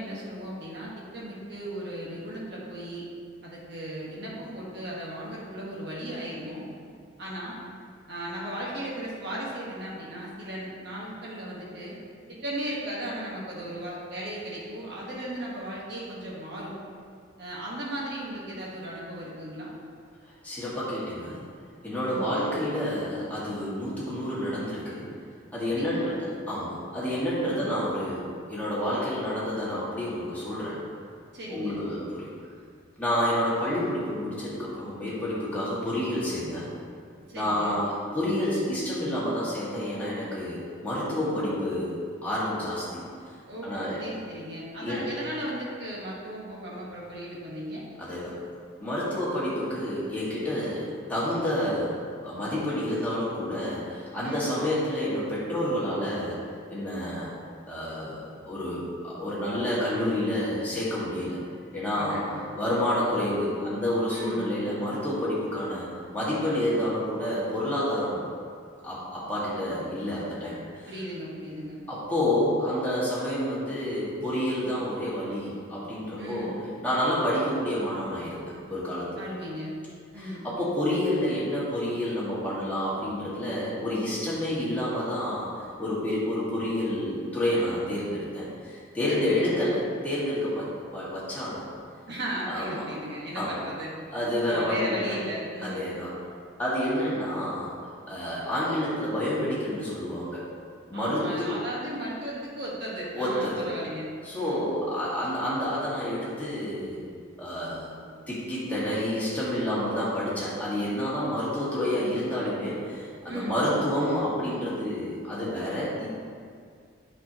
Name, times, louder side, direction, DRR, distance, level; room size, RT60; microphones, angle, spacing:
voice 1, 0.0-3.1 3.4-6.7 7.2-7.6 8.1-11.9 12.3-16.7 17.4-19.7 22.0-22.3 25.7-26.2 27.4-27.7 31.3-31.8 37.3-37.8 43.5-47.8 54.2-54.5 61.9-62.5 64.1-64.5 70.8-71.8 76.2-76.6 79.2-79.7 80.1-80.5 89.1-89.6 92.1-93.9 94.4-95.9 100.9-104.7 109.7-110.0 113.3-113.6, right 1 dB, 55° right, -5 dB, 1.4 m, -36 dB
voice 2, 20.2-21.4 21.8-25.1 25.5-30.8 31.5-32.3 33.0-36.7 37.3-43.0 43.6-44.0 44.8-45.1 48.0-48.3 48.8-51.9 52.2-56.4 56.7-57.3 57.7-61.4 61.7-62.2 62.5-68.2 68.8-70.9 71.9-76.5 76.8-79.2 80.1-90.7 90.9-91.7 92.5-92.8 93.4-93.6 94.1-95.2 95.6-96.1 96.6-100.5 100.9-101.5 103.1-103.7 104.2-107.0 107.4-107.9 108.3-116.1, left 1 dB, 10° left, -9 dB, 1.8 m, -29 dB
8.2 x 6.1 x 2.9 m, 2.1 s
head